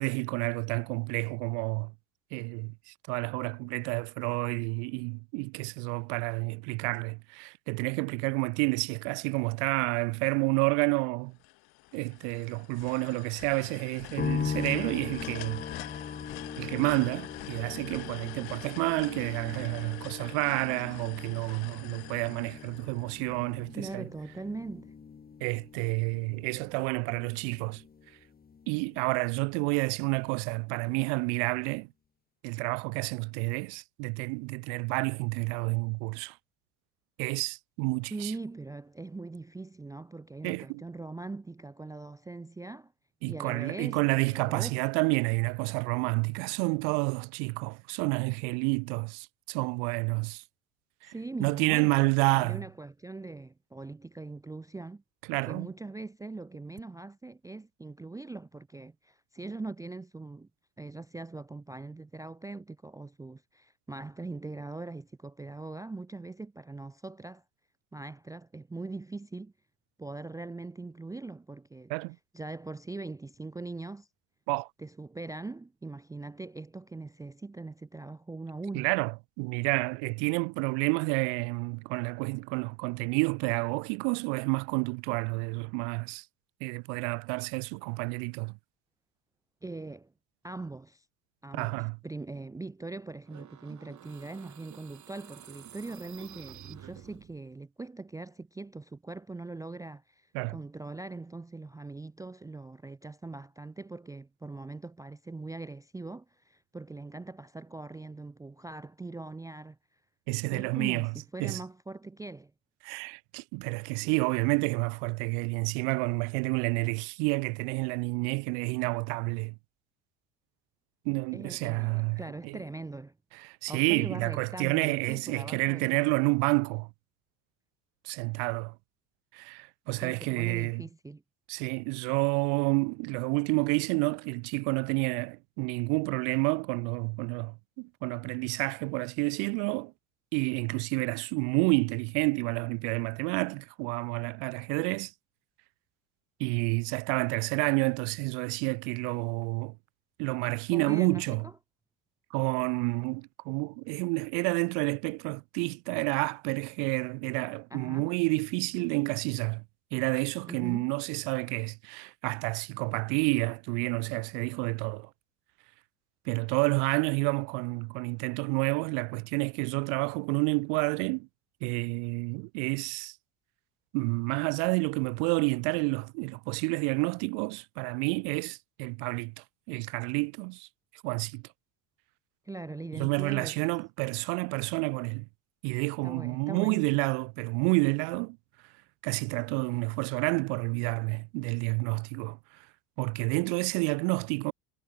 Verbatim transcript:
puedes ir con algo tan complejo como eh, todas las obras completas de Freud y, y, y qué sé yo, para explicarle. Le tenés que explicar cómo entiende, si es así como está enfermo un órgano, este, los pulmones o lo que sea, a veces es el cerebro y es el que, el que manda y hace que por ahí te portes mal, que hagas cosas raras o que no, no, no puedas manejar tus emociones, ¿viste? Claro, totalmente. Este, eso está bueno para los chicos. Y ahora yo te voy a decir una cosa, para mí es admirable el trabajo que hacen ustedes de, ten- de tener varios integrados en un curso. Es muchísimo. Sí, pero es muy difícil, ¿no? Porque hay una Eh, cuestión romántica con la docencia y y a la con, la- y vez con la es discapacidad también hay una cosa romántica. Son todos chicos, son angelitos, son buenos, Sí, no tienen mismo hay maldad, una cuestión de política de inclusión que claro. muchas veces lo que menos hace es incluirlos, porque si ellos no tienen su, eh, ya sea su acompañante terapéutico o sus maestras integradoras y psicopedagogas, muchas veces para nosotras, maestras, es muy difícil poder realmente incluirlos, porque Claro. ya de por sí veinticinco niños Vos, te superan, imagínate estos que necesitan ese trabajo uno a uno. claro, mira, eh, ¿tienen problemas de, em, con la, cues- con los contenidos pedagógicos o es más conductual lo de ellos, más eh, de poder adaptarse a sus compañeritos? Eh, ambos, ambos. Ajá, Prim- eh, Victorio, por ejemplo, que tiene hiperactividad, es más bien conductual, porque Victorio realmente, yo sé que le cuesta quedarse quieto, su cuerpo no lo logra claro, controlar, entonces los amiguitos lo rechazan bastante porque por momentos parece muy agresivo, porque le encanta pasar corriendo, empujar, tironear, ese es de es los como si míos. fuera Es, más fuerte que él. pero es que sí, obviamente que es más fuerte que él y encima con, imagínate con la energía que tenés en la niñez que es inagotable. No, o Eh, sea, claro, es eh, tremendo. Octavio sí, va a la cuestión exámenes de es, es, es querer psicolabore, tenerlo en un banco, sentado. Vos sí, sabés se pone que difícil. sí, yo lo último que hice, no, el chico no tenía ningún problema con, lo- con, lo- con aprendizaje, por así decirlo, e inclusive era su- muy inteligente, iba a las Olimpiadas de Matemáticas, jugábamos a la- al ajedrez y ya estaba en tercer año, entonces yo decía que lo, lo margina ¿Cómo mucho diagnóstico? con, con- es una- era dentro del espectro autista, era Asperger, era Ajá. muy difícil de encasillar. Era de esos que Ujú. no se sabe qué es. Hasta psicopatía tuvieron, o sea, se dijo de todo. Pero todos los años íbamos con, con intentos nuevos. La cuestión es que yo trabajo con un encuadre que es más allá de lo que me puede orientar en los, en los posibles diagnósticos, para mí es el Pablito, el Carlitos, el Juancito. Claro, la Yo me identidad de ellos. relaciono persona a persona con él y dejo Está bueno, está muy de buenísimo. lado, pero muy de lado, casi trato de un esfuerzo grande por olvidarme del diagnóstico, porque dentro de ese diagnóstico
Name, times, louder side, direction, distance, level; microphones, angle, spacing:
voice 1, 0.0-1.9 2.3-11.4 11.9-15.6 16.6-24.0 25.4-27.8 28.7-31.9 32.4-36.4 37.2-38.3 40.4-40.8 43.2-50.4 51.0-51.1 51.4-52.6 55.3-55.7 71.9-72.2 74.5-74.7 78.7-86.2 86.6-88.6 91.5-92.0 100.3-100.6 110.3-111.1 111.4-111.6 112.8-119.5 121.0-122.6 123.4-126.9 128.0-128.7 129.3-130.8 131.5-139.9 140.3-145.1 146.4-149.7 150.2-151.4 152.3-159.6 159.9-165.1 166.3-171.3 171.6-173.2 173.9-180.7 180.9-181.4 182.9-185.3 185.6-188.4 189.0-192.4 193.0-194.5, right 39 dB, 75° right, 0.8 m, -29 dB
sound 1, 11.4-23.5, left 22 dB, 65° left, 1.1 m, -46 dB
sound 2, 14.2-29.4 29.7-30.5, left 6 dB, 20° left, 1.2 m, -40 dB
voice 2, 23.7-24.9 38.1-42.9 43.2-44.8 51.1-55.0 55.5-60.5 60.8-67.4 67.9-69.5 70.0-71.9 72.3-74.1 74.8-78.9 89.6-90.1 90.4-91.0 91.4-109.8 110.5-112.5 121.3-123.1 123.7-126.1 130.0-131.2 150.7-151.5 157.7-158.1 160.5-161.0 182.5-183.6 186.0-187.0, right 3 dB, 10° right, 0.5 m, -41 dB
sound 3, 93.2-97.5, right 11 dB, 45° right, 2.9 m, -50 dB
supercardioid pair, 100°, 41 cm